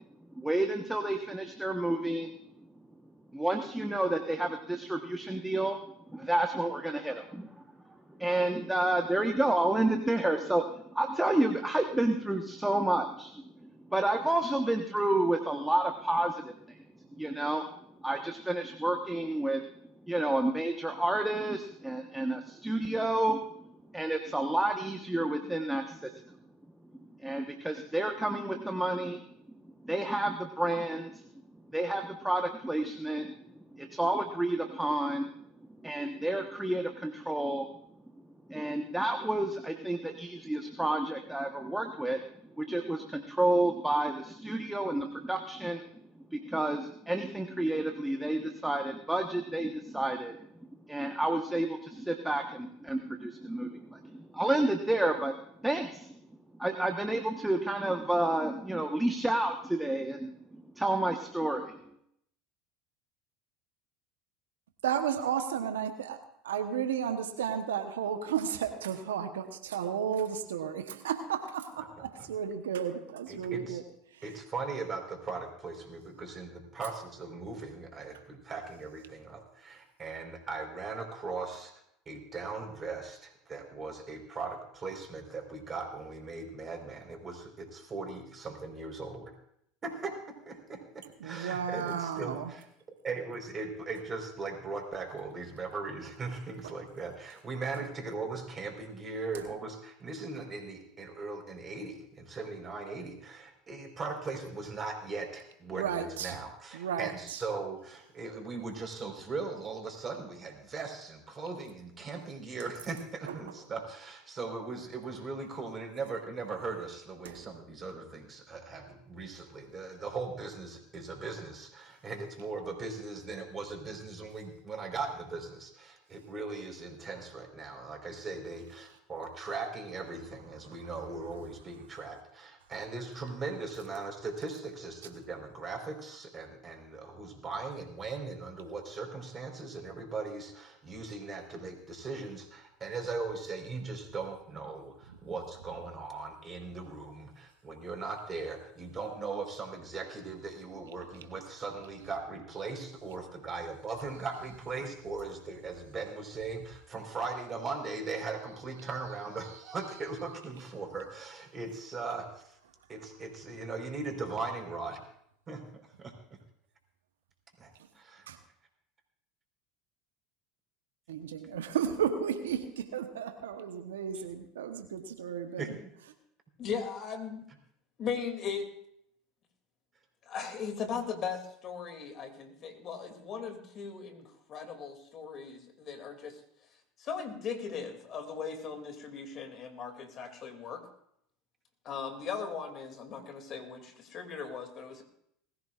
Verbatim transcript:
Wait until they finish their movie. Once you know that they have a distribution deal, that's when we're going to hit them. And uh, there you go. I'll end it there. So I'll tell you, I've been through so much. But I've also been through with a lot of positive things. You know, I just finished working with, you know, a major artist and, and a studio. And it's a lot easier within that system. And because they're coming with the money, they have the brands, they have the product placement, it's all agreed upon, and their creative control. And that was, I think, the easiest project I ever worked with, which it was controlled by the studio and the production, because anything creatively, they decided, budget, they decided, and I was able to sit back and, and produce the movie. But I'll end it there, but thanks. I, I've been able to kind of, uh, you know, leash out today and tell my story. That was awesome, and I, th I really understand that whole concept of how I got to tell all the story. That's really good. That's really it's, good. It's funny about the product placement because in the process of moving, I had been packing everything up, and I ran across a down vest that was a product placement that we got when we made Madman. It was, it's forty something years old. Wow. And it's still, it was, it, it just like brought back all these memories and things like that. We managed to get all this camping gear and all this, and this is in, in the, in early, in eighty, in seventy-nine, eighty. Product placement was not yet where right. it is now. Right. And so it, we were just so thrilled. All of a sudden we had vests and clothing and camping gear and stuff. So it was it was really cool, and it never it never hurt us the way some of these other things have recently. The the whole business is a business, and it's more of a business than it was a business when we when I got in the business. It really is intense right now. Like I say, they are tracking everything. As we know, we're always being tracked. And there's tremendous amount of statistics as to the demographics and, and who's buying and when and under what circumstances, and everybody's using that to make decisions. And as I always say, you just don't know what's going on in the room when you're not there. You don't know if some executive that you were working with suddenly got replaced, or if the guy above him got replaced, or as, the, as Ben was saying, from Friday to Monday, they had a complete turnaround of what they're looking for. It's, uh, It's, it's, you know, you need a divining rod. Changing over the week. That was amazing. That was a good story, Ben. Yeah, I mean, it, it's about the best story I can think. Well, it's one of two incredible stories that are just so indicative of the way film distribution and markets actually work. Um, the other one is, I'm not going to say which distributor it was, but it was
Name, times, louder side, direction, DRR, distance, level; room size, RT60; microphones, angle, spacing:
voice 1, 0.4-2.3 3.3-5.8 6.1-7.5 8.2-16.8 17.1-17.6 18.0-19.6 20.1-23.4 23.9-26.3 27.2-29.2 29.8-31.2 31.7-33.3 33.7-35.3 35.8-37.7 38.5-42.2 42.6-45.8 46.3-50.4 50.9-55.4 55.6-56.2 56.6-60.3 60.8-61.8, right 1 dB, 5° right, 3 dB, 1.2 m, -30 dB
voice 2, 64.8-66.2 66.4-73.8 74.1-74.2 91.2-92.5 96.6-96.8 97.7-97.9 99.3-99.4 105.7-106.4 106.7-107.4 113.3-113.6 117.2-117.5 130.6-130.7 168.3-168.4 171.1-175.8, right 8 dB, 85° right, 8 dB, 1.0 m, -33 dB
voice 3, 71.8-72.3 73.3-73.8 74.2-81.7 82.1-89.3 89.8-92.6 93.0-162.6 162.9-165.0 165.5-166.4 167.6-168.3 175.6-175.7, right 4 dB, 30° right, 2 dB, 4.4 m, -39 dB
voice 4, 176.6-177.5 178.0-178.7 180.3-186.4 187.0-190.9 191.8-195.0, left 6 dB, 45° left, 5 dB, 2.6 m, -38 dB
20.5 x 15.0 x 2.5 m, 0.71 s
hypercardioid pair, 80°, 0 cm